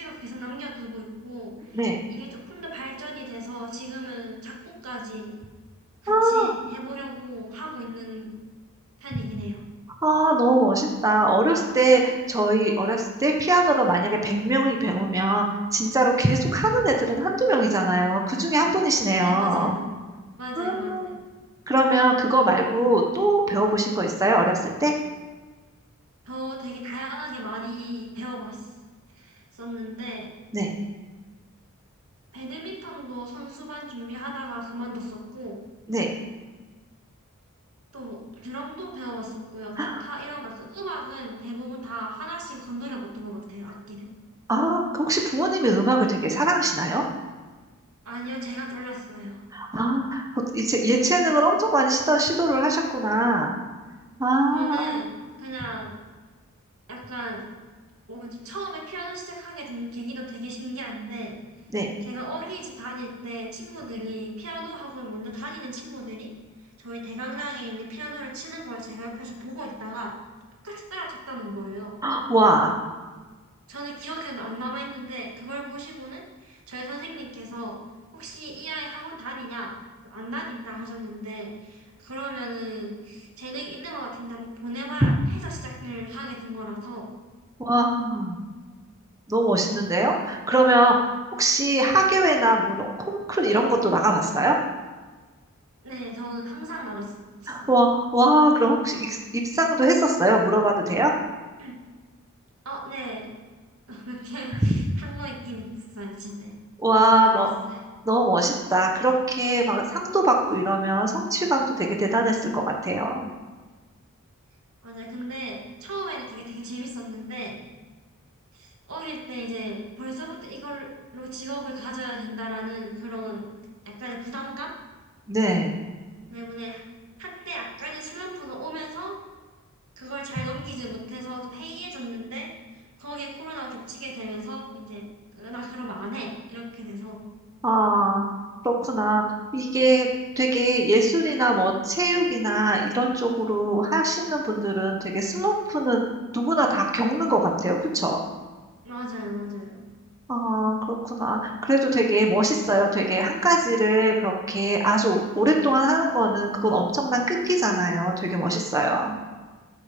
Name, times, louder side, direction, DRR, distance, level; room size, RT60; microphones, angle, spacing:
voice 1, 0.0-1.8 2.1-5.3 6.0-8.3 9.0-9.6 19.1-20.0 20.4-21.2 26.3-28.7 29.2-30.3 32.3-35.6 37.9-44.1 48.0-49.4 54.5-55.1 55.4-55.9 56.9-57.5 58.1-61.4 62.0-66.3 66.8-70.2 70.6-71.9 73.7-77.8 78.1-79.8 80.0-87.1 95.8-97.7 101.6-101.8 102.6-103.3 103.9-106.6 106.9-107.8 114.8-117.6 118.5-123.5 123.8-124.7 126.3-126.8 127.2-129.2 130.0-135.1 135.4-137.2 148.8-149.9, right 1 dB, 90° right, -1 dB, 2.4 m, -36 dB
voice 2, 6.1-6.5 10.0-15.5 15.7-19.8 20.6-21.2 21.7-24.9 30.5-30.7 35.9-36.1 39.8-40.0 44.5-47.0 49.5-53.6 54.2-55.0 61.7-61.9 72.0-72.7 87.6-88.4 89.3-91.1 91.4-94.5 97.5-101.1 106.8-107.5 108.0-113.3 125.3-125.8 137.6-138.2 138.6-139.2 139.5-140.1 140.4-148.2 150.3-159.1, right 1 dB, 15° right, 2 dB, 1.3 m, -22 dB
13.0 x 8.5 x 5.3 m, 1.3 s
head